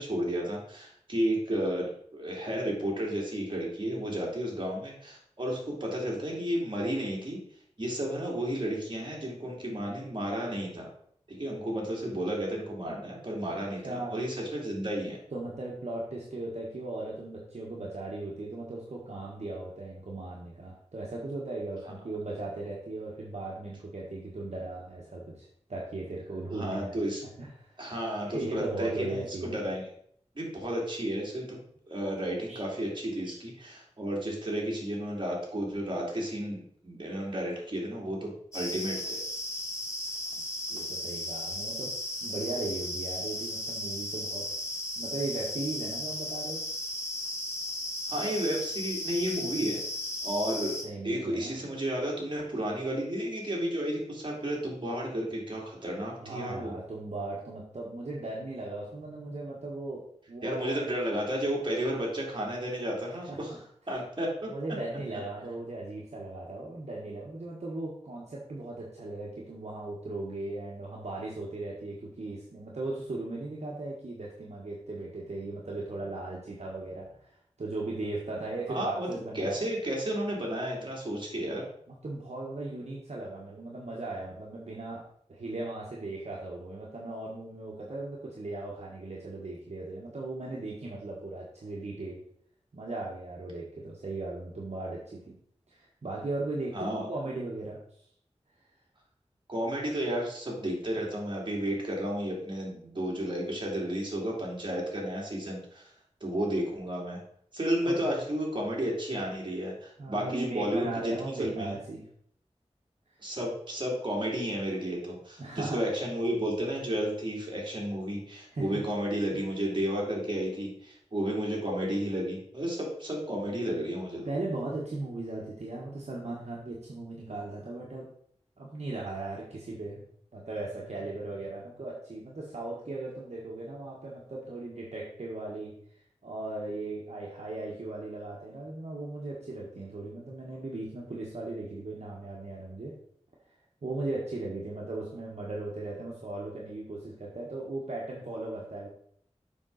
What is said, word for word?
छोड़ दिया था कि एक है रिपोर्टर जैसी एक लड़की है, वो जाती है उस गाँव में और उसको पता चलता है कि ये मरी नहीं थी, ये सब है ना वही लड़कियां हैं जिनको उनकी माँ ने मारा नहीं था। ठीक है, उनको मतलब सिर्फ बोला गया था इनको मारना है पर मारा नहीं था, और अच्छा, ये सच में जिंदा ही है। तो मतलब प्लॉट ट्विस्ट ये होता है कि वो औरत उन बच्चियों को बचा रही होती है, तो मतलब उसको काम दिया होता है इनको मारने का, तो ऐसा कुछ होता है क्या उसमें कि वो हाँ बचाते रहती है और फिर बाद में इनको कहती है कि तू डरा, ऐसा कुछ, ताकि ये तेरे को ढूंढ हाँ तो इस ले। हाँ तो उसको ये तो लगता है बहुत कि नहीं बढ़िया इसको सीन है। डराएंगे। ये बहुत अच्छी है इसे तो, राइटिंग काफ़ी अच्छी थी इसकी। और जिस तरह की चीज़ें उन्होंने रात को जो रात के सीन इन्होंने डायरेक्ट किए थे ना वो तो अल्टीमेट थे। ये तो सही कहा आपने, मतलब बढ़िया रही होगी यार ये भी, मतलब मूवी तो बहुत, मतलब ये वेब सीरीज है ना जो आप बता रहे हो? हाँ ये वेब सीरीज नहीं, ये मूवी है। और अच्छा, ये एक मूवी है। इसी से मुझे याद है, तुमने पुरानी वाली नहीं देखी थी अभी जो आई थी कुछ साल पहले, तुम्बाड़ करके, क्या खतरनाक थी यार हाँ वो। यार, तुम बाट तो मतलब मुझे डर नहीं लगा उसमें, मतलब मुझे मतलब वो वो यार मुझे तो डर लगा था जब वो पहली बार बच्चा खाना देने जाता ना उसको मुझे डर नहीं लगा, तो मुझे अजीब सा लगा था वो, डर नहीं लगा मुझे, मतलब वो कॉन्सेप्ट बहुत अच्छा लगा कि तुम वहाँ उतरोगे एंड वहाँ बारिश होती रहती है, क्योंकि इसमें मतलब वो तो शुरू में नहीं दिखाता है कि धरती माँ के इतने बेटे थे ये, मतलब ये थोड़ा लालची था वगैरह, तो जो भी देवता था ये फिर हाँ राक्षस मतलब बन गया। कैसे कैसे उन्होंने बनाया इतना सोच के यार। मतलब बहुत ज़्यादा यूनिक सा लगा मेरे को, मतलब मज़ा आया, मतलब मैं बिना हिले वहां से देख रहा था वो मूवी, मतलब मैं और मूवी में वो कहता है मतलब कुछ ले आओ खाने के लिए, चलो देख लिया जाए, मतलब वो मैंने देखी, मतलब पूरा अच्छे से डिटेल, मज़ा आ गया यार वो देख के, तो सही बात, तुम बात अच्छी थी। बाकी और कोई देखते हो हाँ कॉमेडी वगैरह? कॉमेडी तो यार सब देखते रहता हूँ मैं, अभी वेट कर रहा हूँ ये अपने दो जुलाई को शायद रिलीज होगा पंचायत का नया सीजन, तो वो देखूंगा मैं। फिल्म में तो और आजकल कोई कॉमेडी अच्छी आ नहीं रही है। हाँ, बाकी जो रीमेक बॉलीवुड बना की रहे हैं वो जितनी फिल्में बेकार हैं सी। सब सब कॉमेडी ही है मेरे लिए तो। जिसको एक्शन मूवी बोलते हैं ना, ज्वेल थीफ एक्शन मूवी, वो भी कॉमेडी लगी मुझे। देवा करके आई थी, वो भी मुझे कॉमेडी ही लगी, मतलब सब सब कॉमेडी लग रही है मुझे तो। पहले बहुत अच्छी मूवीज आती थी यार, मतलब सलमान खान भी अच्छी मूवी निकालता था, बट अब अब नहीं रहा यार किसी पे, मतलब ऐसा कैलिबर वगैरह ना, तो अच्छी, मतलब साउथ की अगर तुम देखोगे ना वहाँ पे मतलब थोड़ी डिटेक्टिव वाली और ये आई हाई आई क्यू वाली लगाते हैं ना, तो ना वो मुझे अच्छी लगती हैं थोड़ी, मतलब मैंने अभी बीच में पुलिस वाली देखी थी, कोई नाम याद नहीं आ रहा मुझे, वो मुझे अच्छी लगी थी, मतलब उसमें मर्डर होते रहते हैं, वो सॉल्व करने की कोशिश करता है, तो वो पैटर्न फॉलो करता है,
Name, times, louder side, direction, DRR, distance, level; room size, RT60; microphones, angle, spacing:
voice 1, 0.0-7.4 7.8-10.9 11.3-15.2 26.5-27.2 27.8-29.9 30.3-31.6 31.9-39.2 48.1-49.8 50.2-50.8 51.0-56.7 60.4-63.6 63.9-64.5 78.7-79.1 79.3-81.6 96.7-97.1 99.5-105.8 106.2-107.2 107.5-111.7 113.2-124.3, equal, 40° right, -3 dB, 2.8 m, -32 dB
voice 2, 13.8-14.2 15.3-27.0 27.4-27.7 28.2-29.6 32.5-32.6 33.3-33.4 40.7-41.9 42.2-44.5 44.9-46.6 50.8-51.6 56.2-60.0 60.3-60.8 63.1-63.6 64.5-79.7 81.9-85.0 85.3-92.2 92.7-95.3 95.7-98.0 102.9-103.1 107.8-108.0 110.0-112.0 115.4-115.9 118.5-118.6 119.3-119.4 124.2-128.1 128.6-130.0 130.3-135.7 136.2-142.9 143.8-148.9, right 2 dB, 65° right, -4 dB, 1.4 m, -37 dB
sound 1, 38.5-50.8, left 1 dB, 25° left, 1.6 m, -35 dB
7.2 x 6.0 x 4.0 m, 0.66 s
wide cardioid pair, 90°, 12 cm